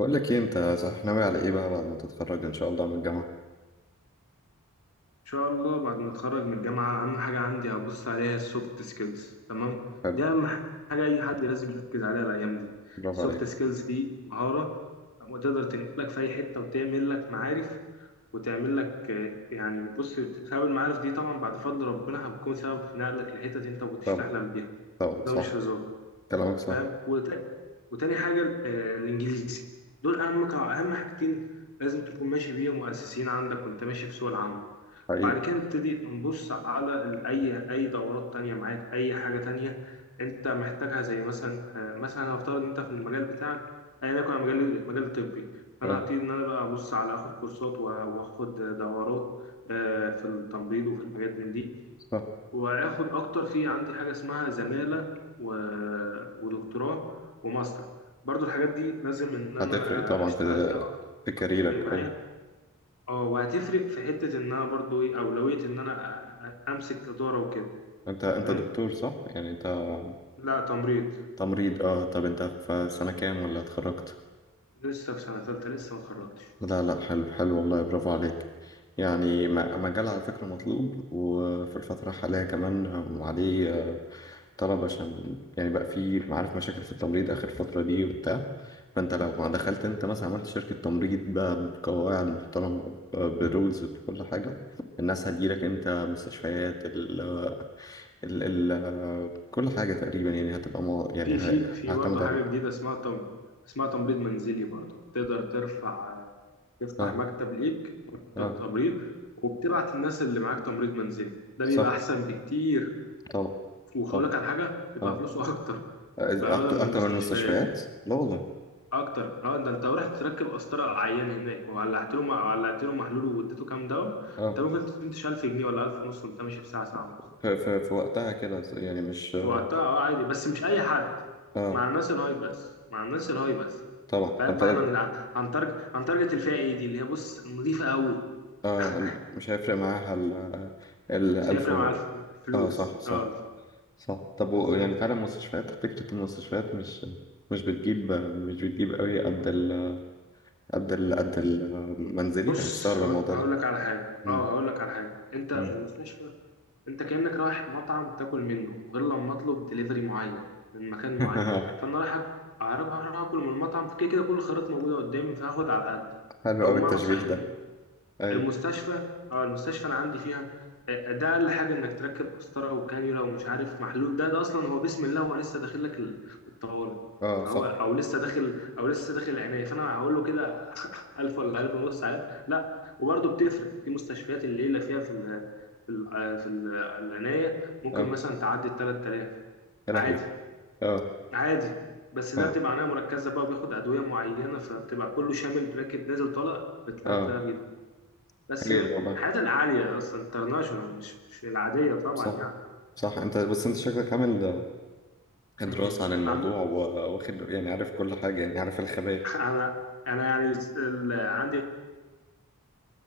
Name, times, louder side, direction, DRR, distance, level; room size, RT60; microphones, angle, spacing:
voice 1, 0.0-3.3 10.0-10.2 13.0-13.4 24.1-24.2 25.0-25.5 26.3-26.8 35.1-35.3 45.8-46.0 52.1-52.3 59.6-60.8 61.3-62.1 68.1-70.2 71.4-74.1 76.6-78.4 78.6-101.6 101.9-102.4 107.0-107.1 108.4-108.5 111.8-111.9 113.3-113.5 114.1-114.2 115.0-115.2 116.2-118.4 124.4-124.6 127.4-129.7 131.5-131.8 134.1-134.8 138.6-142.0 142.5-143.2 144.1-147.2 147.5-150.0 150.7-153.5 154.2-154.4 155.5-155.7 161.2-161.7 166.4-167.4 168.2-168.4 177.2-177.7 187.9-188.1 189.9-190.2 190.8-191.1 192.4-192.5 197.0-197.3 198.6-199.2 202.2-202.3 203.0-204.7 205.6-209.3, left 1 dB, 15° left, 5 dB, 1.8 m, -29 dB
voice 2, 5.3-9.8 10.1-10.6 10.9-14.7 15.2-17.8 18.3-24.6 25.2-25.8 26.7-27.4 27.9-29.6 30.0-31.4 31.8-34.6 35.2-43.6 44.0-45.5 45.8-49.3 49.7-51.7 52.5-55.1 55.4-57.0 57.4-57.9 58.2-60.9 61.7-62.1 63.1-67.7 68.4-68.6 70.4-71.1 74.8-76.5 101.3-103.3 103.8-104.9 105.1-106.3 106.8-107.7 108.1-109.1 109.4-111.3 111.6-112.9 113.9-115.8 116.4-117.0 117.3-117.6 118.9-127.1 129.4-131.1 131.7-132.6 132.9-133.7 134.4-135.1 135.3-138.2 138.8-139.2 141.5-142.8 143.1-143.3 144.7-144.9 152.5-156.3 156.9-160.4 160.7-161.5 161.8-162.3 162.6-166.1 166.6-167.4 168.3-170.5 170.9-176.4 176.6-177.0 177.4-182.7 183.0-185.5 185.9-189.3 189.9-190.2 191.3-191.8 192.1-197.6 198.5-198.9 199.2-202.5 205.7-205.9 206.2-206.5 209.2-209.8 210.1-211.6, left 2 dB, 75° left, 4 dB, 3.5 m, -30 dB
25.5 x 22.5 x 8.7 m, 1.2 s
head